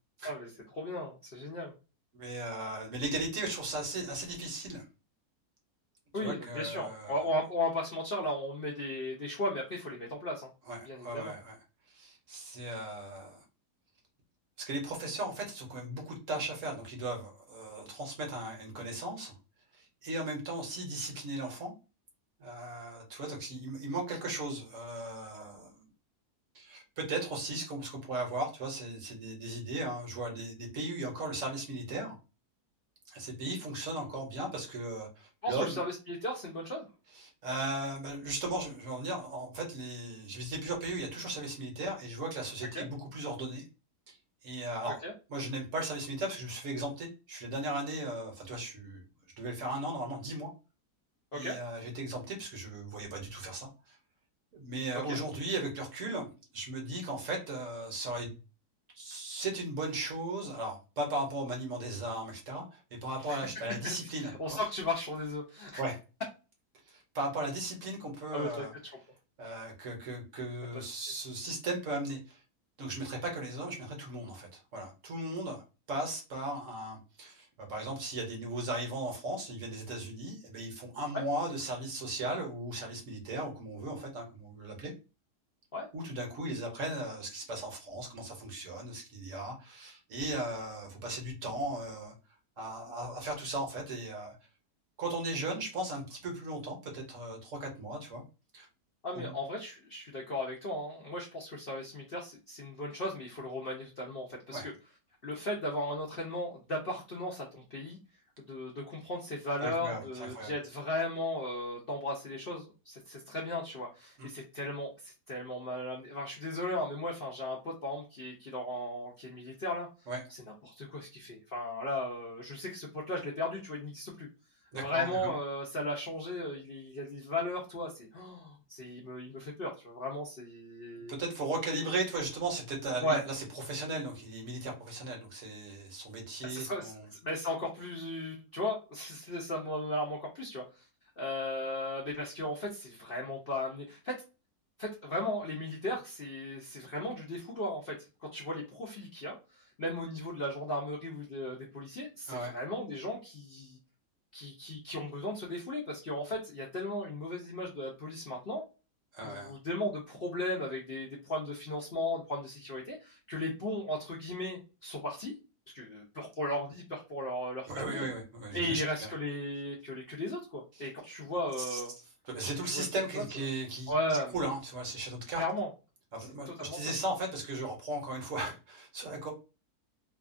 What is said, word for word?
Ah mais c'est trop bien, c'est génial. Mais, heu, mais l'égalité, je trouve ça assez assez difficile. Tu vois Oui, que bien sûr. On va on va on va pas se mentir, là, on met des des choix, mais après, il faut les mettre en place, hein, ouais, bien ouais, ouais, évidemment. ouais. C'est, heu parce que les professeurs, en fait, ils ont quand même beaucoup de tâches à faire, donc ils doivent, heu, transmettre un une connaissance et en même temps aussi discipliner l'enfant. Heu, tu vois? Donc il il manque quelque chose. Heu, peut-être aussi ce qu'on ce qu'on pourrait avoir, tu vois? C'est c'est des des idées, hein. Je vois des des pays où il y a encore le service militaire. Ces pays fonctionnent encore bien parce que, heu, Je pense que le l'homme service militaire, c'est une bonne chose? heu, bah, justement, je je vais en venir. En fait, les j'ai visité plusieurs pays où il y a toujours le service militaire et je vois que la société est OK, beaucoup plus ordonnée et heu, alors, OK, moi, je n'aime pas le service militaire parce que je me suis fait exempter. Je suis la dernière année, heu, enfin, tu vois, je suis je devais le faire un an, normalement dix mois et OK, heu, j'ai été exempté parce que je ne voyais pas du tout faire ça. Mais, heu, OK. aujourd'hui, avec le recul, je me dis qu'en fait, heu, ça aurait c'est une bonne chose, alors pas par rapport au maniement des armes et cetera, mais par rapport à la à la discipline. On sent que tu marches sur des œufs. Ouais, par rapport à la discipline qu'on peut, Ah mais heu t'inquiète, je comprends. heu, que que Y a que pas de souci. ce système peut amener. Donc je ne mettrais pas que les hommes, je mettrais tout le monde, en fait. Voilà, tout le monde passe par un bah, par exemple, s'il y a des nouveaux arrivants en France, ils viennent des États-Unis et beh, ils font un Ouais, mois de service social ou service militaire ou comme on veut, en fait, hein, comme on veut l'appeler. ouais, Où tout d'un coup, ils apprennent, heu, ce qui se passe en France, comment ça fonctionne, ce qu'il y a et heu, faut passer du temps, heu, à à à faire tout ça, en fait et heu, quand on est jeune, je pense un petit peu plus longtemps, peut-être, heu, trois quatre mois, tu vois? ah mais Ou en vrai, je suis je suis d'accord avec toi, hein. Moi, je pense que le service militaire, c'est c'est une bonne chose, mais il faut le remanier totalement, en fait. Parce ouais, que le fait d'avoir un entraînement d'appartenance à ton pays, de de comprendre ses c'est valeurs, incroyable, c'est de d'y incroyable. être vraiment, heu, d'embrasser les choses, c'est c'est très bien, tu vois? Et Mmh, c'est tellement c'est tellement mal amené. Enfin, je suis désolé, hein, mais moi, enfin, j'ai un pote, par exemple, qui est qui est dans qui est militaire, là, ouais, c'est n'importe quoi ce qu'il fait. Enfin, là, heu, je sais que ce pote-là, je l'ai perdu, tu vois? Il n'existe plus. d'accord, d'accord. Vraiment, heu, ça l'a changé, heu, il est il a des valeurs, toi, c'est c'est il me il me fait peur, tu vois? Vraiment, c'est Peut-être faut recalibrer, tu vois? Justement, c'est peut-être, heu, là ouais, là, c'est professionnel, donc il est militaire professionnel, donc c'est son bah, ce métier, serait c son bah, c'est encore plus tu vois? C'est ça m'alarme encore plus, tu vois? Heu, mais parce qu'en fait, c'est vraiment pas amené en fait en fait, vraiment, les militaires, c'est c'est vraiment du défouloir, en fait. Quand tu vois les profils qu'il y a, même au niveau de la gendarmerie ou de des policiers, c'est ah ouais, vraiment des gens qui qui qui qui ont besoin de se défouler. Parce qu'en fait, il y a tellement une mauvaise image de la police maintenant, ah ouais, ou tellement de problèmes avec des des problèmes de financement, des problèmes de sécurité, que les «bons» entre guillemets sont partis, parce que euh, peur pour leur vie, peur pour leur leur ouais, oui, oui, famille oui, ouais, et il j'imagine reste que bien. les que les que les autres, quoi. Et quand tu vois, heu, quand C'est tout le tu vois ce qui système se qui passe, qui est qui qui ouais, s'écroule, hein, tu vois? C'est chez de cartes. clairement, Alors c'est moi, je totalement disais ça. ça, en fait, parce que je reprends encore une fois sur la com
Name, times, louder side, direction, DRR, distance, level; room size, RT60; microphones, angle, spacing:
voice 1, 0.2-1.7 6.1-10.5 10.8-11.3 35.4-36.9 42.7-42.8 44.9-45.1 51.3-51.6 54.9-55.2 63.2-63.5 63.8-65.8 68.3-68.6 70.7-70.8 81.1-81.2 85.7-85.9 99.0-104.7 105.2-108.0 108.5-119.9 120.3-124.3 124.7-131.1 131.7-131.9 133.0-133.2 136.4-137.0 137.2-140.9 141.2-144.2 144.8-147.9 148.3-153.8 154.3-158.6 159.2-165.3 165.7-168.1 168.5-171.9 172.4-172.8 173.1-173.2 173.9-174.3 175.4-175.7 176.2-176.8, left 1 dB, 60° left, -3 dB, 0.6 m, -36 dB
voice 2, 2.1-4.8 6.1-7.1 10.7-11.6 11.9-13.4 14.7-19.3 19.7-21.7 22.4-25.9 26.5-32.2 33.1-35.8 37.1-43.6 44.1-44.2 44.4-45.0 45.3-49.0 49.4-50.5 51.3-54.0 54.5-56.3 56.5-58.4 58.9-64.6 65.8-66.0 66.9-68.7 69.4-72.4 72.8-75.6 75.9-84.9 85.9-92.1 92.6-94.3 95.0-98.2 98.5-98.7 99.1-99.4 104.5-104.7 109.6-110.5 114.2-114.3 120.1-120.2 124.7-125.3 131.1-137.1 152.3-152.6 159.1-159.6 167.7-169.1 170.7-170.8 171.6-171.8 172.2-173.9 174.3-175.4 176.1-179.3, right 2 dB, 60° right, 1 dB, 1.0 m, -37 dB
2.8 x 2.3 x 2.4 m, 0.31 s
omnidirectional pair, 1.7 m